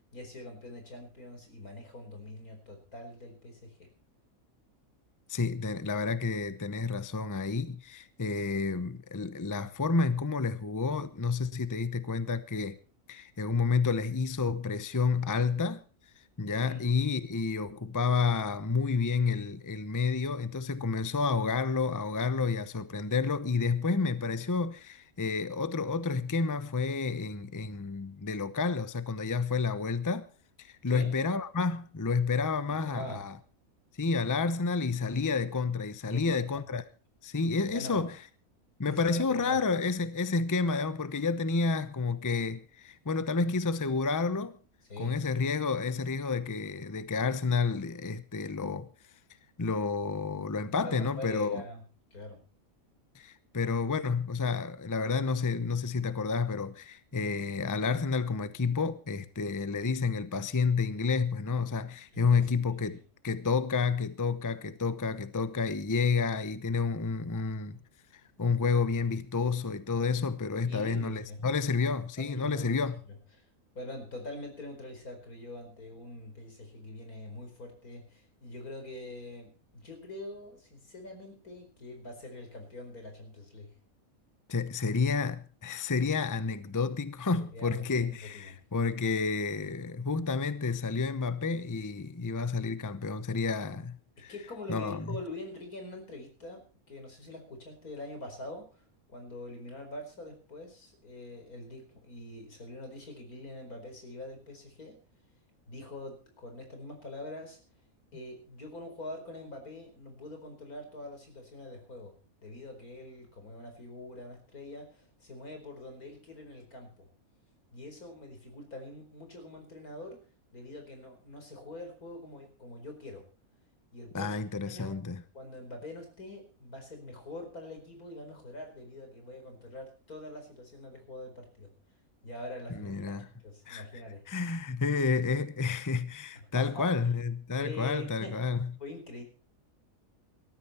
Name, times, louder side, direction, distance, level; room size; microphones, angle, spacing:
voice 1, 0.1-3.9 16.5-16.8 30.9-31.1 32.7-33.2 36.1-36.6 37.5-38.1 38.9-39.6 44.9-45.2 50.8-51.8 52.1-52.4 62.1-62.4 62.7-62.9 70.7-71.4 71.8-73.5 73.8-83.7 87.4-88.6 94.3-98.8 99.1-105.0 105.7-107.6 108.1-112.1 112.4-117.1 117.7-120.2 120.5-123.2 123.9-124.4 124.7-125.0 125.3-131.7 132.2-134.2 136.4-136.9 137.6-138.4 138.8-139.2, left 1 dB, 85° left, 5.1 m, -44 dB
voice 2, 5.3-12.8 13.1-15.8 16.4-30.3 30.6-33.3 34.0-36.8 37.2-38.2 38.8-44.6 45.0-48.9 49.6-51.6 53.1-67.8 68.4-72.9 84.5-94.3 94.7-95.0 124.1-125.2 132.8-133.3 133.7-133.8 134.3-138.7, left 4 dB, 20° left, 0.6 m, -30 dB
19.0 x 13.0 x 4.4 m
omnidirectional pair, 1.5 m